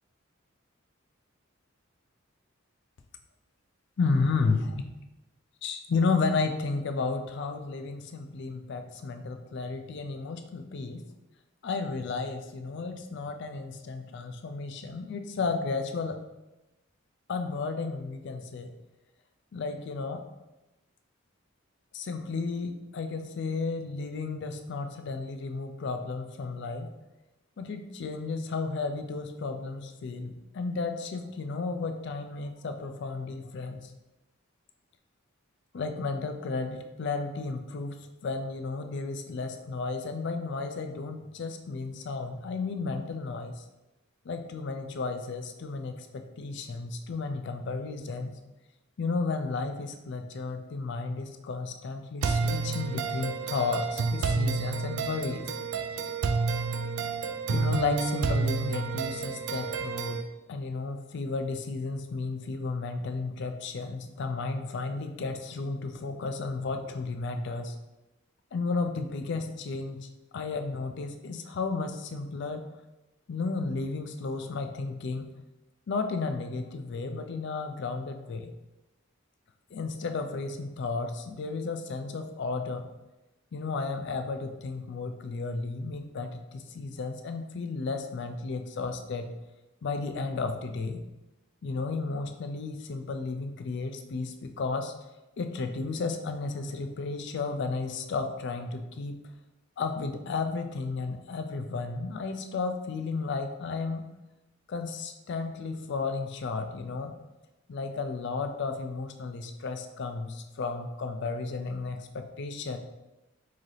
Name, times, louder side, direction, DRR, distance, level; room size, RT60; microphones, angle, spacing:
voice 1, 4.0-4.8 5.6-11.1 11.6-16.2 17.3-18.7 19.5-20.2 21.9-26.9 27.6-33.9 35.7-43.6 44.3-48.3 49.0-55.5 57.5-60.2 60.5-67.7 68.5-70.1 70.3-72.6 73.3-75.3 75.9-78.5 79.7-82.8 83.5-89.3 89.8-91.0 91.6-94.9 95.4-99.2 99.8-104.1 104.7-107.1 107.7-112.8, left 4 dB, 55° left, 6 dB, 0.4 m, -33 dB
sound 1, 52.2-60.2, right 4 dB, 85° right, 0.4 m, -30 dB
3.2 x 2.7 x 3.8 m, 0.99 s
head